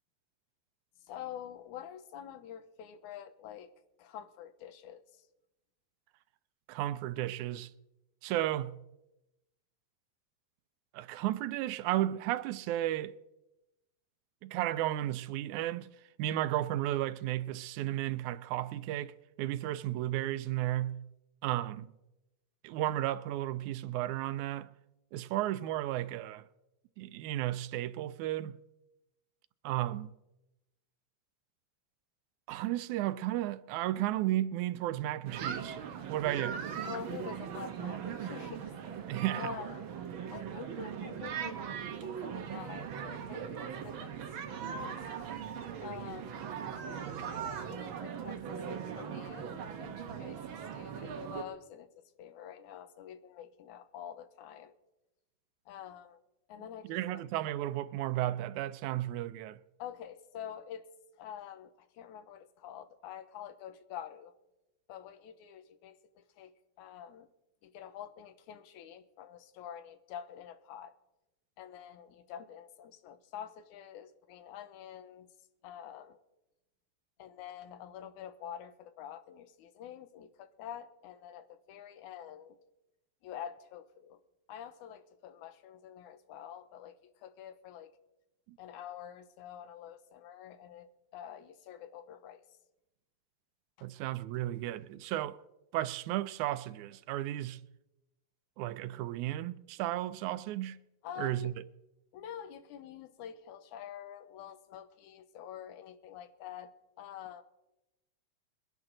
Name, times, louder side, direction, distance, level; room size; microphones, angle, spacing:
voice 1, 1.0-3.7 4.0-5.3 36.9-38.7 39.4-39.9 40.3-44.2 44.5-45.0 45.8-46.5 46.8-50.4 50.7-54.7 55.7-56.2 56.5-57.2 59.8-60.9 61.2-64.3 64.9-67.3 67.6-70.9 71.6-75.3 75.6-76.2 77.2-82.6 83.2-84.2 84.5-87.9 88.6-92.4 93.8-93.9 101.0-101.5 102.1-106.7 107.0-107.4, left 9 dB, 85° left, 2.2 m, -47 dB
voice 2, 6.7-7.7 8.2-8.8 10.9-13.2 14.4-15.9 16.2-21.0 21.4-21.9 22.6-24.7 25.1-26.4 27.0-28.6 29.6-30.1 32.5-35.8 36.1-36.6 39.1-39.5 56.9-59.6 88.5-88.6 93.8-95.4 95.7-97.6 98.6-100.8 101.2-101.5, right 14 dB, 85° right, 2.0 m, -33 dB
sound 1, 35.3-51.4, right 7 dB, 65° right, 1.3 m, -40 dB
22.0 x 10.5 x 3.8 m
omnidirectional pair, 3.4 m